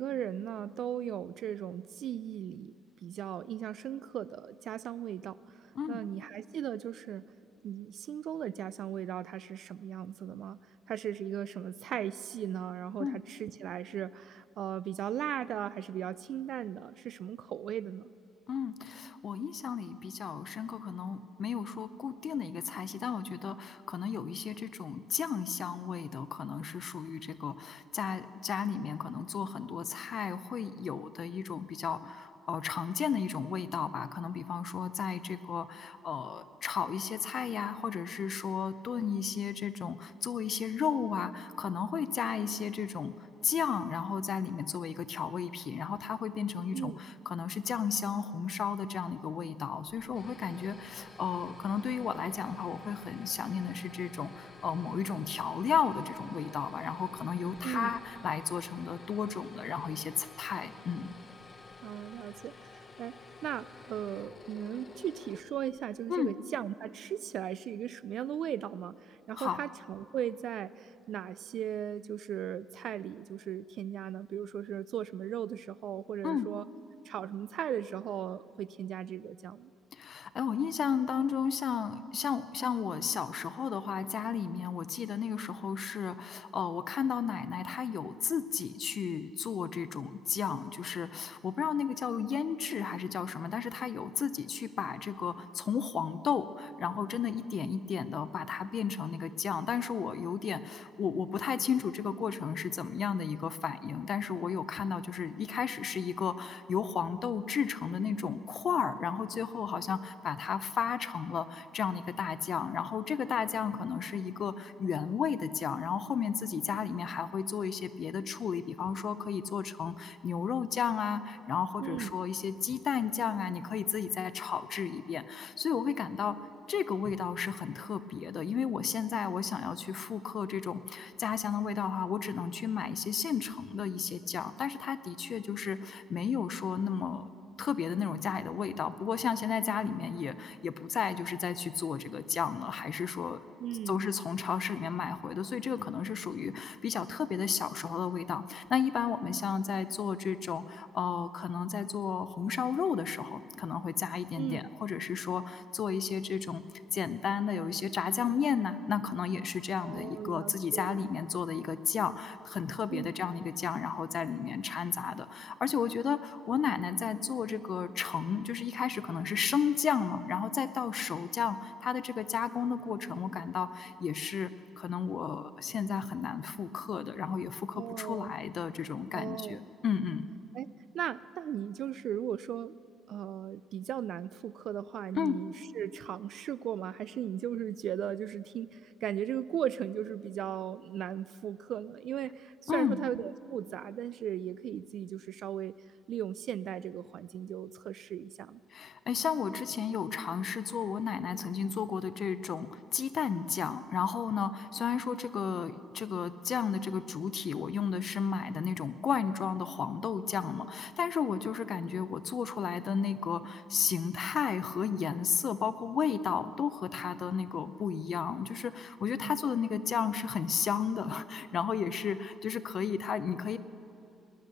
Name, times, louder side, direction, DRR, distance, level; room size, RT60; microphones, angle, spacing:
voice 1, 0.0-2.7 3.0-5.4 5.9-7.2 7.6-10.6 10.9-18.1 46.7-47.0 57.6-57.9 61.8-62.5 63.0-63.2 63.4-76.6 77.1-79.7 121.8-122.1 143.6-144.1 154.4-154.7 159.8-161.1 162.9-163.1 177.8-178.3 179.1-179.6 180.5-180.7 180.9-182.7 183.1-195.7 196.1-198.6 219.2-219.5, right 10 dB, 65° right, 18 dB, 0.3 m, -37 dB
voice 2, 18.5-43.1 43.4-61.1 66.1-66.3 69.4-69.6 76.2-76.5 79.9-126.4 126.7-137.3 137.6-143.4 143.9-156.6 156.9-174.5 174.8-180.3 185.1-185.4 192.7-193.0 198.7-223.6, left 7 dB, 45° left, 13 dB, 0.6 m, -33 dB
sound 1, 49.9-66.1, left 3 dB, 30° left, 1.0 m, -52 dB
20.0 x 10.5 x 6.8 m, 2.8 s
cardioid pair, 135°, 0 cm